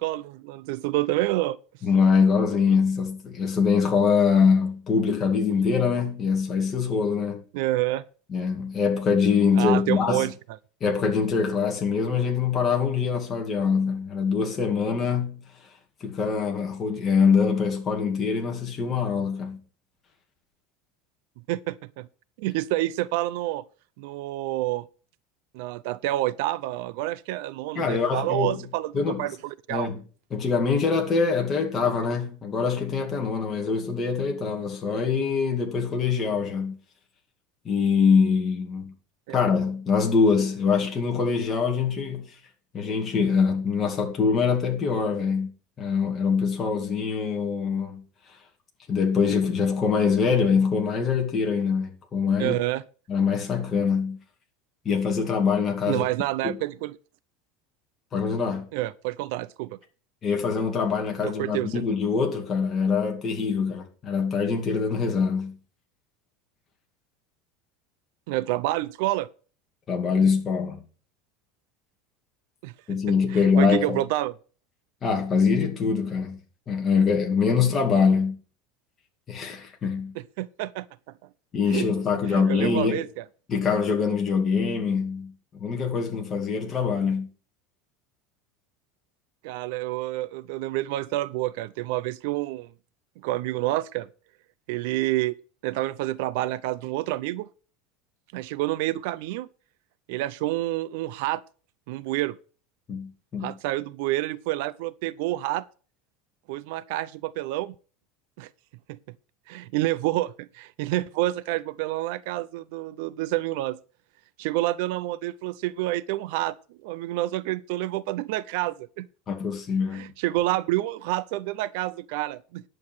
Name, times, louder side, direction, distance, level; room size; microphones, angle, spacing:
voice 1, 0.0-1.6 7.5-8.0 9.5-10.3 21.5-22.1 22.4-23.6 24.0-24.9 25.5-28.9 29.2-29.9 39.3-39.4 52.4-52.8 55.9-56.9 58.7-59.8 61.2-61.8 68.3-69.3 72.6-72.7 73.3-74.3 80.4-80.9 81.7-81.9 82.3-83.2 89.4-92.7 93.2-94.1 94.7-95.3 95.6-97.5 98.3-99.5 100.1-101.4 101.9-102.4 103.4-105.7 106.5-107.7 108.4-108.5 108.9-109.0 109.5-113.8 114.4-116.5 116.8-119.1 119.9-122.6, right 16 dB, 60° right, 0.5 m, -28 dB
voice 2, 1.8-7.4 8.3-10.3 10.8-15.4 16.0-19.6 27.7-28.6 28.9-29.2 29.7-30.0 30.3-36.8 37.6-38.9 39.3-42.3 42.7-45.5 45.8-48.0 48.9-52.6 53.1-54.2 54.8-56.1 56.4-56.6 58.1-58.7 60.2-65.6 69.9-70.8 72.9-74.0 75.0-76.4 76.7-78.4 79.3-80.1 81.5-83.0 83.5-87.3 102.9-103.5 119.3-120.1, left 5 dB, 20° left, 2.4 m, -24 dB
10.5 x 7.5 x 6.2 m
cardioid pair, 175°, 0 cm